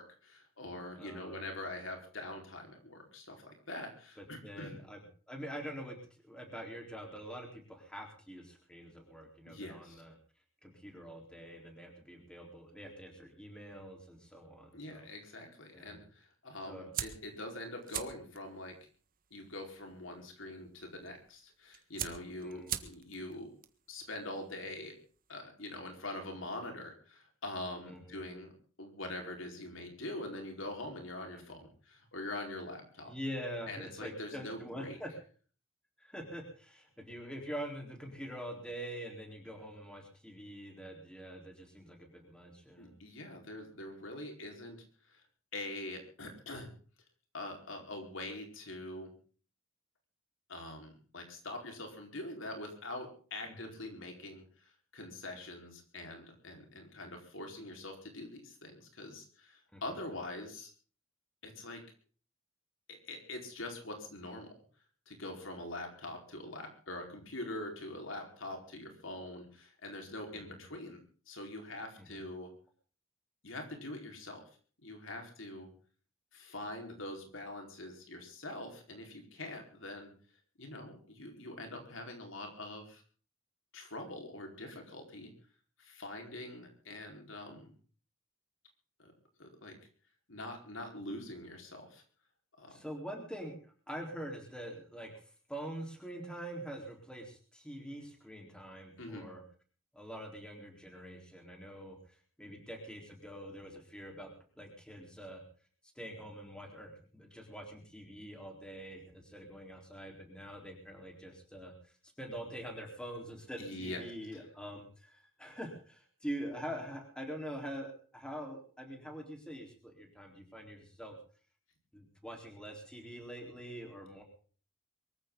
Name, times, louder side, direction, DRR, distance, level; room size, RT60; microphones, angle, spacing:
voice 1, 0.0-4.8 9.5-10.0 14.7-18.8 19.3-23.5 23.9-24.9 25.3-28.5 28.8-33.1 33.7-35.0 42.8-44.8 45.1-45.2 45.5-46.7 47.3-49.1 50.5-60.7 61.4-61.8 63.0-64.5 65.1-71.0 71.3-72.5 73.4-74.4 74.8-75.7 76.3-80.1 80.6-83.0 83.7-85.3 85.8-87.7 89.0-89.1 89.4-89.8 90.3-92.0 92.6-92.7 99.0-99.3 113.6-114.0, left 1 dB, 75° left, 3 dB, 4.6 m, -44 dB
voice 2, 1.0-1.5 4.2-5.0 5.3-6.0 6.2-10.1 10.6-15.1 15.7-16.0 16.7-16.9 22.4-22.8 27.9-28.2 31.4-31.6 33.1-35.1 36.0-42.9 53.4-53.7 59.7-60.0 70.5-70.6 72.0-72.2 92.7-93.6 93.9-95.1 95.5-99.4 99.9-102.0 102.4-105.4 106.0-111.9 112.2-121.2 121.9-124.2, equal, 5° left, 2 dB, 4.1 m, -45 dB
sound 1, 16.9-25.4, right 10 dB, 45° right, 1.5 m, -45 dB
23.0 x 14.5 x 4.0 m, 0.42 s
head